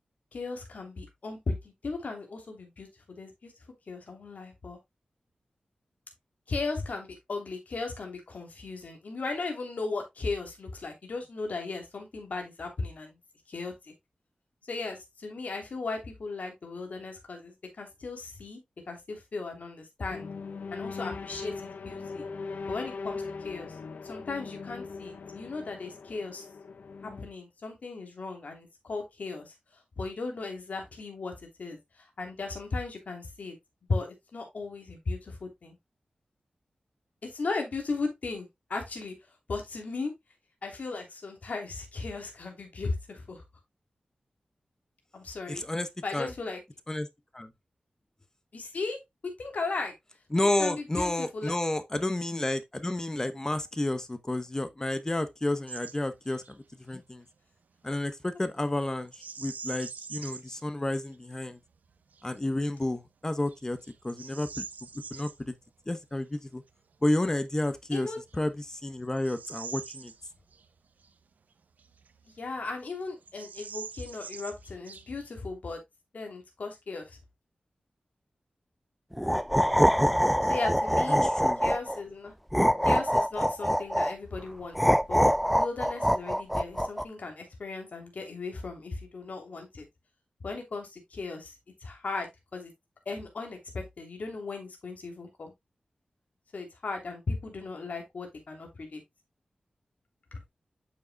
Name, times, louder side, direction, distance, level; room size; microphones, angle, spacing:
voice 1, 0.3-3.5 3.9-4.8 6.5-13.2 13.5-13.9 14.6-18.6 18.9-20.3 20.7-22.3 22.7-23.8 24.0-26.5 27.0-29.5 30.0-31.3 31.6-33.6 33.9-35.8 37.2-39.1 39.5-40.1 40.6-43.4 45.1-45.6 46.0-46.6 48.5-49.9 50.4-51.5 67.9-68.2 72.4-75.8 76.1-77.2 80.5-81.2 81.6-82.3 82.8-84.8 85.1-89.8 90.4-91.5 91.8-92.7 93.0-95.5 96.5-99.0 100.3-100.4, left 3 dB, 65° left, 3.0 m, -36 dB
sound 1, 20.1-27.2, left 4 dB, 85° left, 0.7 m, -40 dB
voice 2, 45.5-46.3 46.9-47.1 47.3-47.5 50.3-57.2 57.8-61.6 62.2-63.8 64.0-65.6 65.9-66.6 67.0-70.1 81.1-81.6, left 1 dB, 20° left, 1.0 m, -31 dB
Bird vocalization bird call bird song, 55.7-56.0 56.3-56.5 59.1-60.6 61.1-61.2 61.8-62.2 62.8-62.9 63.5-65.4 67.5-67.6 68.2-70.7 71.0-71.1 71.8-72.6 72.8-72.9 73.2-75.4, right 5 dB, 85° right, 0.8 m, -43 dB
sound 2, 79.1-82.0 82.5-84.1 84.7-87.0, equal, ahead, 0.5 m, -24 dB
9.0 x 6.8 x 2.2 m
wide cardioid pair, 90°, 3 cm